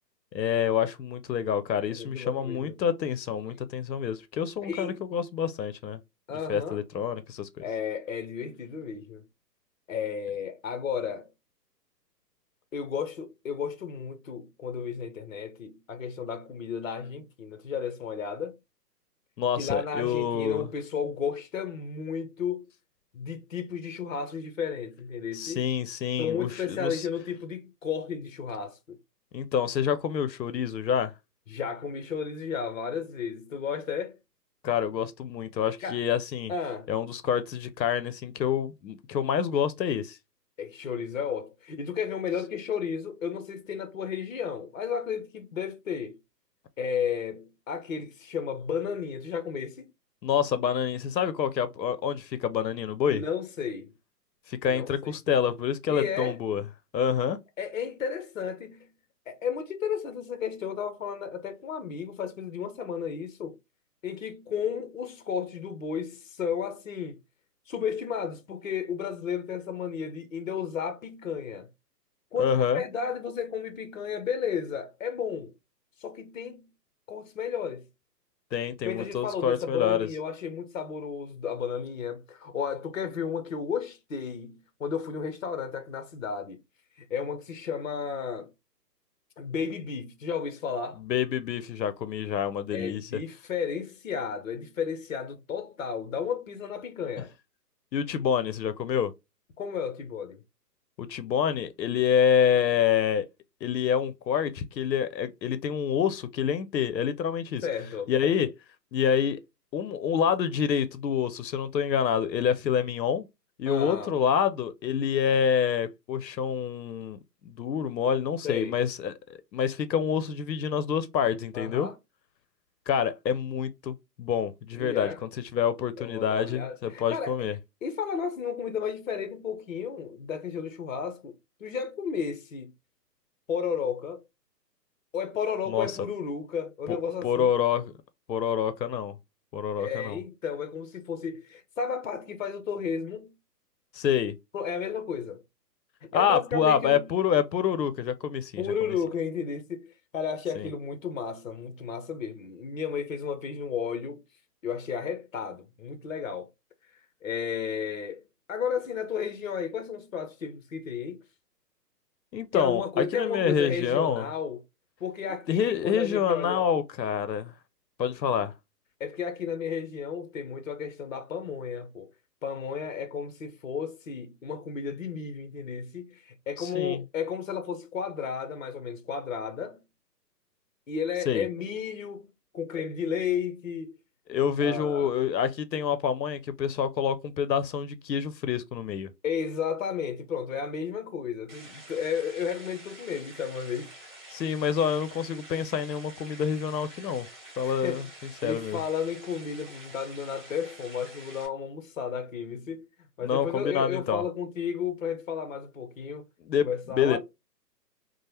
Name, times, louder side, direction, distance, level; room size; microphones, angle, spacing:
voice 1, 0.3-6.0 6.5-7.6 19.4-20.7 25.3-27.1 29.3-31.1 34.6-36.5 36.9-40.2 50.2-53.2 54.5-56.6 56.9-57.4 72.4-72.8 78.5-80.1 91.0-93.0 97.9-99.1 101.0-103.3 103.6-107.6 108.1-108.5 108.9-109.4 109.7-113.3 113.6-119.1 119.5-121.9 122.9-125.1 125.5-127.5 135.7-135.9 136.9-137.9 138.3-139.1 139.5-140.2 143.9-144.3 146.1-148.9 150.6-150.7 162.3-164.3 165.5-167.5 168.0-168.5 176.6-177.0 181.3-181.5 184.3-189.1 194.3-197.3 197.6-198.0 198.4-198.8 203.2-204.2 206.5-207.2, left 8 dB, 90° left, 0.6 m, -27 dB
voice 2, 1.8-2.7 4.6-4.9 6.3-6.8 7.6-9.3 9.9-11.3 12.7-18.6 19.6-22.7 23.1-25.6 26.2-29.0 31.5-34.2 35.8-36.0 36.5-36.9 40.6-46.2 46.8-49.9 53.1-53.9 54.6-55.2 55.9-56.4 57.6-58.9 59.3-63.6 64.0-67.2 67.7-71.7 72.3-75.5 76.0-76.7 77.1-77.8 78.9-86.6 87.1-88.5 89.4-91.0 92.7-97.3 99.6-100.4 107.6-108.1 113.7-114.2 118.4-118.8 121.5-121.9 124.7-125.2 126.0-127.5 127.8-132.7 133.5-134.2 135.1-137.5 139.8-143.4 144.5-145.4 146.0-147.1 148.6-154.2 154.6-156.5 157.2-158.2 158.5-161.2 162.5-164.6 165.0-166.7 169.0-172.1 172.4-179.8 180.9-182.3 182.5-184.0 184.6-185.1 189.2-193.9 197.7-198.0 198.4-202.9 203.2-206.3 206.6-207.2, left 7 dB, 50° left, 0.7 m, -33 dB
sound 1, 191.5-201.5, right 1 dB, 30° right, 1.2 m, -48 dB
3.2 x 2.1 x 2.7 m
hypercardioid pair, 165°, 50 cm